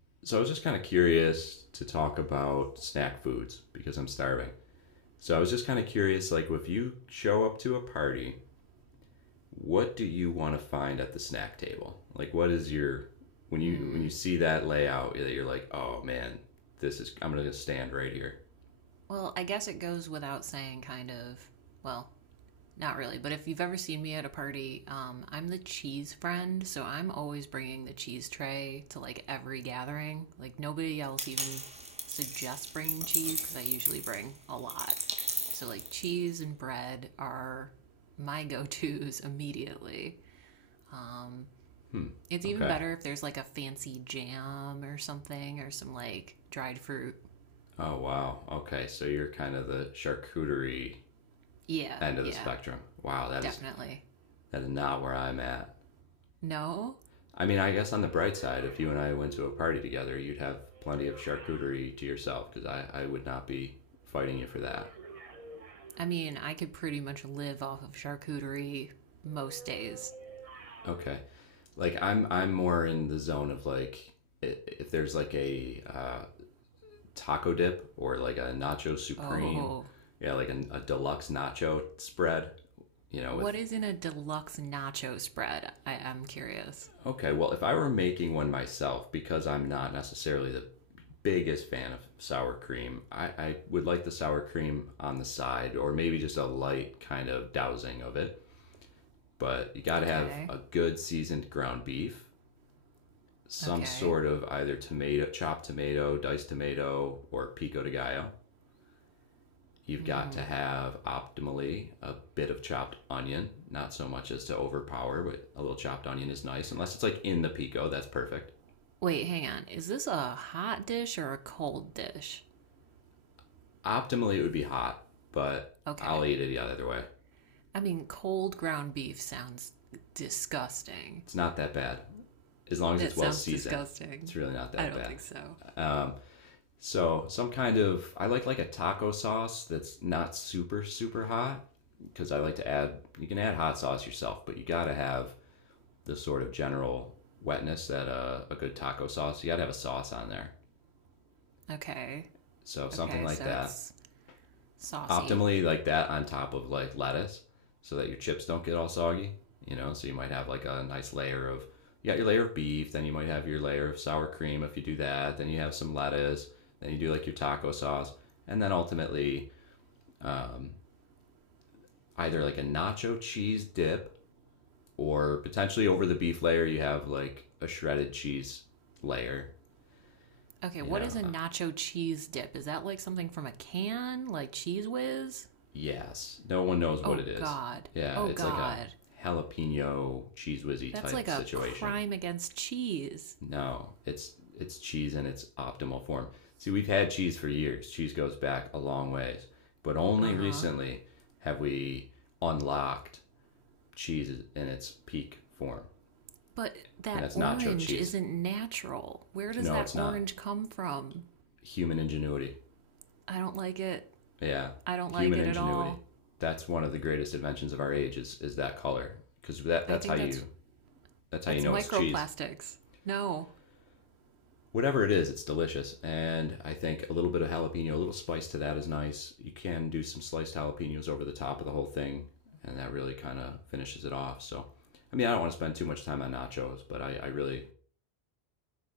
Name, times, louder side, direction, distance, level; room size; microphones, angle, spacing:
voice 1, 0.2-4.5 5.2-8.4 9.6-13.1 13.5-16.4 16.8-18.4 41.9-42.1 42.6-42.7 47.8-51.0 52.0-53.6 54.5-55.7 57.4-63.7 64.1-64.9 70.8-74.1 74.4-76.3 76.8-79.7 80.2-82.5 83.1-83.5 87.0-90.7 91.2-98.3 99.4-102.2 103.5-108.3 109.9-118.4 123.8-125.0 125.3-125.7 126.0-127.1 131.3-132.2 132.7-133.8 134.3-135.1 135.8-141.6 142.0-145.3 146.1-147.1 147.4-150.5 152.7-153.7 155.1-157.4 157.8-159.3 159.7-161.6 162.0-166.5 166.8-168.1 168.5-169.4 170.2-170.8 172.2-174.0 175.0-177.3 177.6-178.6 179.0-179.5 180.8-181.1 185.7-187.5 188.0-188.7 189.2-191.9 193.4-199.5 199.8-201.0 201.4-202.0 202.4-203.0 204.0-205.3 205.6-205.8 207.1-208.1 209.6-210.1 211.6-212.5 214.4-214.7 215.1-215.9 216.4-220.4 221.3-222.2 224.7-232.3 232.6-234.7 235.1-237.7, left 7 dB, 80° left, 1.1 m, -32 dB
voice 2, 13.6-14.1 19.1-21.4 21.8-22.0 22.8-31.6 32.1-34.9 35.5-37.7 38.2-40.1 40.9-41.5 42.3-46.2 46.5-47.1 51.7-52.5 53.4-54.0 56.4-56.9 66.0-68.9 69.2-70.1 79.2-79.9 83.3-86.9 100.0-100.5 103.6-104.1 110.0-110.5 116.8-116.9 119.0-122.4 125.9-126.2 127.7-129.7 130.2-131.2 133.0-134.3 134.8-135.6 151.7-152.2 153.0-153.9 154.8-155.4 180.6-185.4 187.0-187.8 188.2-188.9 190.9-193.2 200.2-200.7 206.6-211.2 213.3-214.0 214.9-216.0 219.9-220.4 221.5-222.7 223.1-223.5, right 9 dB, 75° right, 0.9 m, -36 dB
sound 1, 31.2-36.4, right 1 dB, 5° right, 0.8 m, -35 dB
sound 2, 58.0-63.0 64.3-66.8 69.3-71.1, right 4 dB, 35° right, 0.8 m, -49 dB
6.8 x 6.0 x 6.9 m
omnidirectional pair, 1.1 m